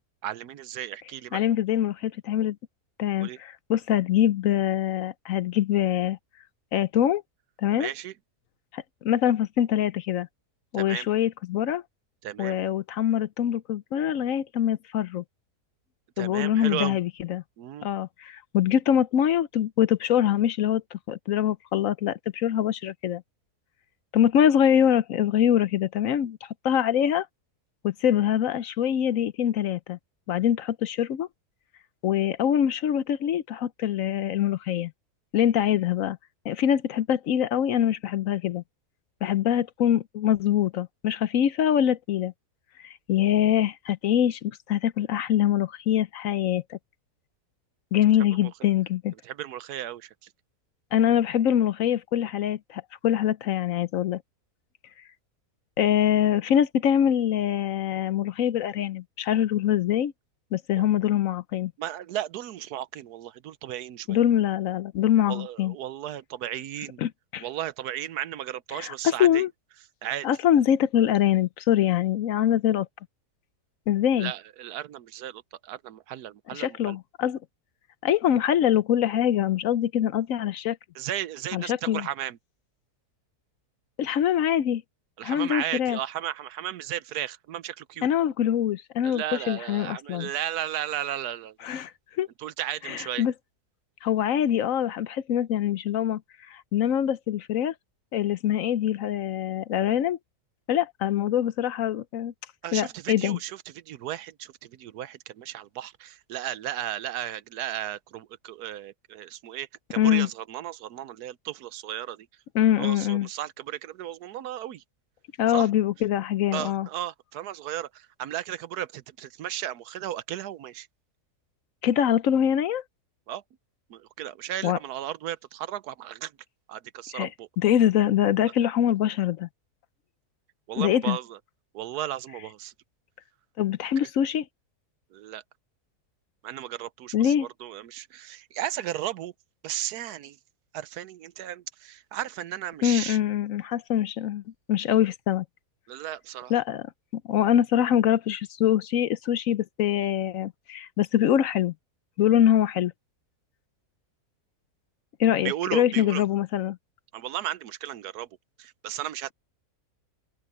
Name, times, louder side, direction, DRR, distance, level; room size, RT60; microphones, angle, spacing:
voice 1, 0.2-1.4 3.2-3.4 7.8-8.1 10.7-11.1 12.2-12.6 16.2-17.0 17.6-17.9 48.4-48.5 49.2-50.1 61.8-64.2 65.3-67.0 67.4-69.5 70.0-70.3 74.2-77.0 80.9-82.4 85.2-88.1 89.0-91.6 92.4-93.3 102.6-112.3 112.8-114.8 115.5-115.7 116.5-120.9 123.3-123.4 123.9-126.3 126.7-127.5 130.7-131.4 131.7-132.7 134.0-134.1 135.1-135.4 136.4-137.3 137.6-139.3 139.6-140.4 140.7-143.2 145.9-146.5 155.4-156.2 157.1-158.3 158.6-159.3, right 12 dB, 80° right, 1.2 m, -35 dB
voice 2, 1.3-2.6 3.0-6.2 6.7-7.2 7.6-7.9 8.7-10.3 10.7-11.8 12.4-15.2 16.2-17.4 17.8-23.2 24.1-27.3 27.8-30.0 30.3-31.3 32.0-34.9 35.3-36.2 36.4-38.6 39.2-42.3 42.8-46.8 47.9-49.1 50.9-54.2 55.8-60.1 60.5-61.7 64.1-65.7 67.0-67.4 68.7-69.5 70.2-72.9 73.9-74.3 76.5-77.4 78.0-80.8 81.5-82.1 84.0-84.8 85.2-86.0 88.0-90.3 91.6-91.9 92.2-92.3 92.8-93.3 94.0-96.2 96.5-97.7 98.1-100.2 100.7-102.3 102.7-103.4 110.0-110.3 112.5-113.3 115.4-116.9 121.8-122.8 124.6-124.8 127.1-127.3 127.6-129.5 130.8-131.2 133.6-134.4 137.1-137.5 142.8-144.4 144.7-145.4 146.5-146.8 147.1-151.7 152.2-152.9 155.2-156.8, left 10 dB, 65° left, 1.0 m, -24 dB
open air
omnidirectional pair, 1.6 m